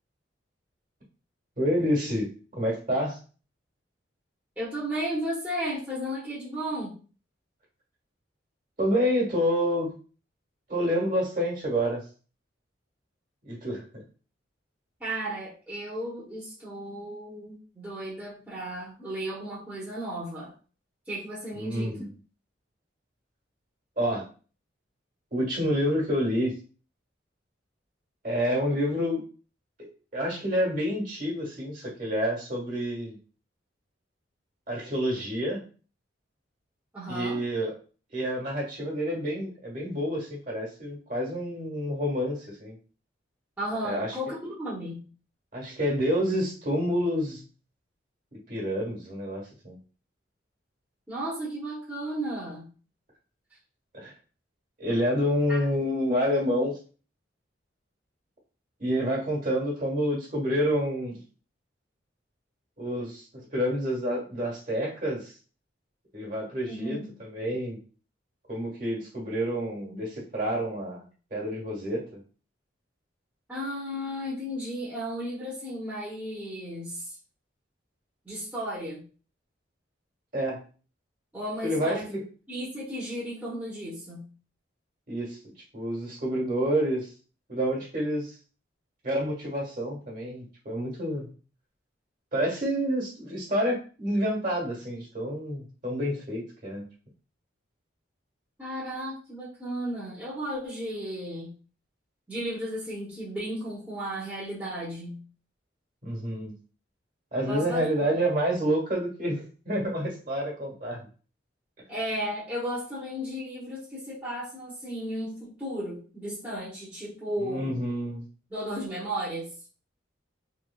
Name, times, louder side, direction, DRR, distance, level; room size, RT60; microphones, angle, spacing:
voice 1, 1.6-3.2 8.8-10.0 10.7-12.0 13.4-14.0 21.6-22.1 24.0-24.3 25.3-26.6 28.2-29.2 29.8-33.2 34.7-35.6 37.1-37.7 38.1-42.7 43.8-44.2 45.5-47.4 48.5-49.8 53.9-54.1 54.8-56.8 58.8-61.2 62.8-65.3 66.1-67.8 68.5-71.0 71.3-72.2 80.3-80.6 81.6-82.2 85.1-85.4 85.7-87.1 87.5-88.3 89.0-91.3 92.3-96.9 106.0-106.6 107.3-111.0 117.4-118.2, equal, 45° right, -3 dB, 1.3 m, -28 dB
voice 2, 4.6-7.0 15.0-20.5 21.1-22.0 36.9-37.4 43.6-45.0 51.1-52.7 55.5-55.7 66.7-67.1 73.5-77.2 78.2-79.0 81.3-82.1 82.5-84.3 98.6-101.5 102.3-105.2 107.5-107.8 111.9-117.8 118.5-119.5, equal, 10° right, -7 dB, 0.9 m, -34 dB
3.2 x 3.1 x 2.3 m, 0.37 s
head